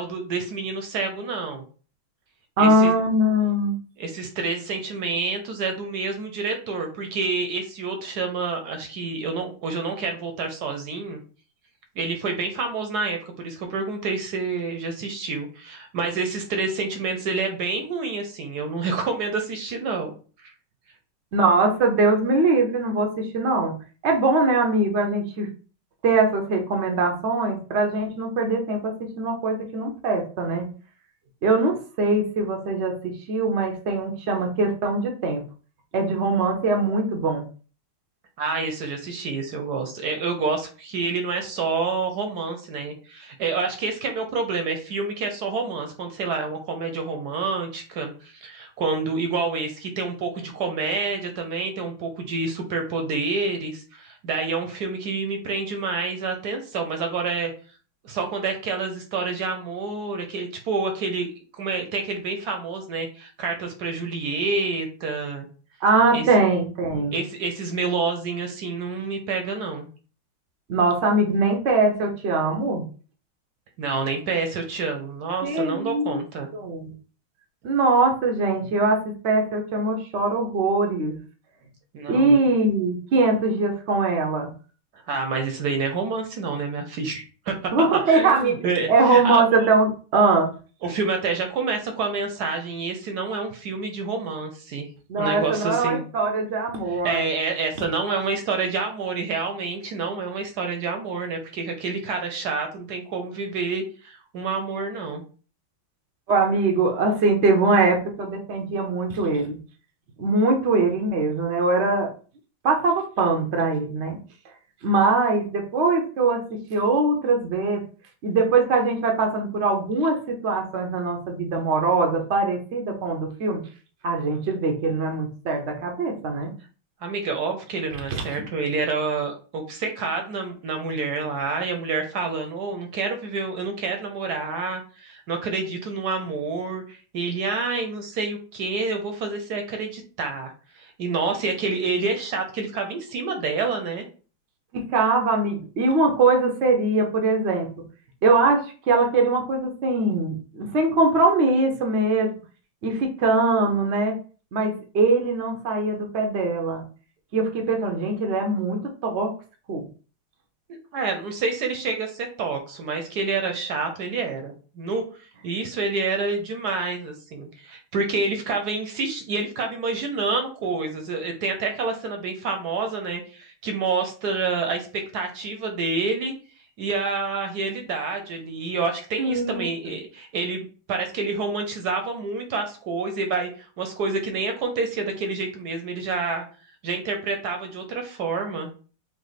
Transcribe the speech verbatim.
do, desse menino cego, não. Esse, Ah, esses treze sentimentos é do mesmo diretor, porque esse outro chama, acho que eu não, hoje eu não quero voltar sozinho. Ele foi bem famoso na época, por isso que eu perguntei se você já assistiu. Mas esses treze sentimentos, ele é bem ruim, assim. Eu não recomendo assistir, não. nossa, Deus me livre, não vou assistir, não. É bom, né, amigo, a gente ter essas recomendações para a gente não perder tempo assistindo uma coisa que não presta, né? Eu não sei se você já assistiu, mas tem um que chama Questão de Tempo. É de romance e é muito bom. Ah, esse eu já assisti, esse eu gosto. É, Eu gosto porque ele não é só romance, né? É, eu acho que esse que é meu problema, é filme que é só romance. Quando, sei lá, é uma comédia romântica, quando, igual esse, que tem um pouco de comédia também, tem um pouco de superpoderes. Daí é um filme que me prende mais a atenção. Mas agora é só quando é aquelas histórias de amor, aquele, tipo, aquele, como é, tem aquele bem famoso, né? Cartas pra Julieta. Ah, Esse, tem, tem. esse- esses melozinhos assim não me pega, não. Nossa, amigo, nem P S Eu Te Amo. Não, nem P S Eu Te Amo. Que Nossa, não dou conta. isso? Nossa, gente, eu assisto P S Eu Te Amo, eu choro horrores. Não. E quinhentos dias com ela? Ah, mas isso daí não é romance, não, né, minha filha? Oi, amigo, É, é ah, romance até um... Ah, o filme até já começa com a mensagem: esse não é um filme de romance. Um não, essa negócio não é uma assim. história de amor. É, é- essa não é uma história de amor, e realmente não é uma história de amor, né? Porque com aquele cara chato não tem como viver um amor, não. O amigo, assim, teve uma época que eu defendia muito ele. Muito ele mesmo, né? Eu era... Passava pano pra ele, né? Mas depois que eu assisti outras vezes, e depois que a gente vai passando por algumas situações na nossa vida amorosa parecida com o do filme, a gente vê que ele não é muito certo da cabeça, né? Amiga, óbvio que ele não é certo. Ele era obcecado na, na mulher lá, e a mulher falando: "Oh, não quero viver, eu não quero namorar, não acredito no amor." Ele, ai, não sei o que, eu vou fazer você acreditar. E nossa, e aquele, ele é chato que ele ficava em cima dela, né? Ficava, amigo. E uma coisa seria, por exemplo, eu acho que ela queria uma coisa assim, sem compromisso mesmo, e ficando, né? Mas ele não saía do pé dela. E eu fiquei pensando, gente, ele é muito tóxico. É, não sei se ele chega a ser tóxico, mas que ele era chato, ele era. No, isso ele era demais, assim. Porque ele ficava insistindo, e ele ficava imaginando coisas. Eh, Tem até aquela cena bem famosa, né, que mostra a expectativa dele e a realidade ali. Eu acho que tem isso também. Isso. Eh, Ele parece que ele romantizava muito as coisas e vai umas coisas que nem acontecia daquele jeito mesmo, ele já já interpretava de outra forma.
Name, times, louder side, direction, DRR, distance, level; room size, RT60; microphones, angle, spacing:
voice 1, 0.0-1.6 2.6-2.9 4.0-11.2 12.0-20.1 20.4-20.5 38.4-57.5 58.0-61.3 61.5-65.5 66.1-66.3 67.1-69.9 73.8-76.5 81.9-82.4 85.1-87.7 88.1-89.7 90.8-94.9 95.1-96.0 96.9-105.2 127.0-144.0 160.9-165.1 165.4-176.3 176.8-186.5 186.8-188.7, right 4 dB, 70° right, 4 dB, 1.0 m, -28 dB
voice 2, 2.6-3.8 21.3-23.7 24.0-25.5 26.0-30.7 31.4-35.4 35.9-37.4 65.8-67.2 70.7-72.8 75.4-76.2 76.5-76.9 77.6-79.0 79.2-81.2 82.1-84.5 87.7-88.6 88.9-90.5 95.1-97.2 106.3-109.6 110.2-112.1 112.6-114.2 114.8-117.8 118.2-123.6 124.0-126.5 128.1-128.2 144.7-147.7 148.2-152.3 152.8-154.1 154.5-156.8 157.3-159.3 159.7-159.8 179.2-179.7, right 3 dB, 85° right, 2 dB, 0.6 m, -22 dB
4.9 x 2.1 x 4.0 m, 0.38 s
omnidirectional pair, 2.4 m